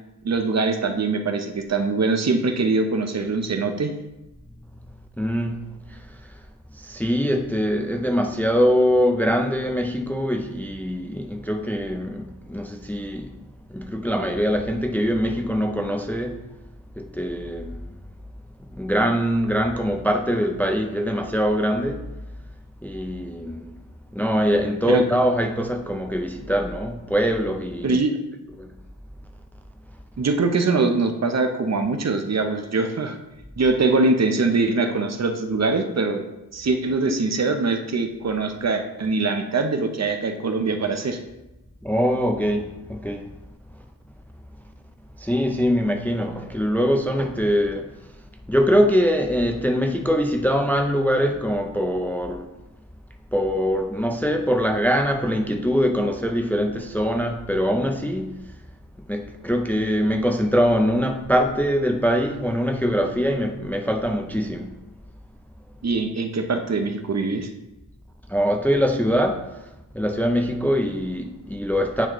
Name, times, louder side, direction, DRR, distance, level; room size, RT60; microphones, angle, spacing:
voice 1, 0.2-3.9 24.9-25.0 27.8-28.1 30.2-33.2 33.6-36.2 36.5-41.2 65.8-67.5, right 3 dB, 50° right, 6 dB, 0.6 m, -23 dB
voice 2, 5.2-5.6 5.9-6.0 6.7-13.4 13.7-16.4 17.0-17.8 18.7-22.1 22.8-23.7 24.1-28.0 28.6-28.7 41.8-43.3 45.2-47.9 48.5-52.5 53.3-58.4 59.1-64.7 68.3-69.5 69.9-72.1, equal, 5° left, 5 dB, 0.4 m, -23 dB
9.1 x 4.1 x 3.0 m, 0.98 s
wide cardioid pair, 90°, 35 cm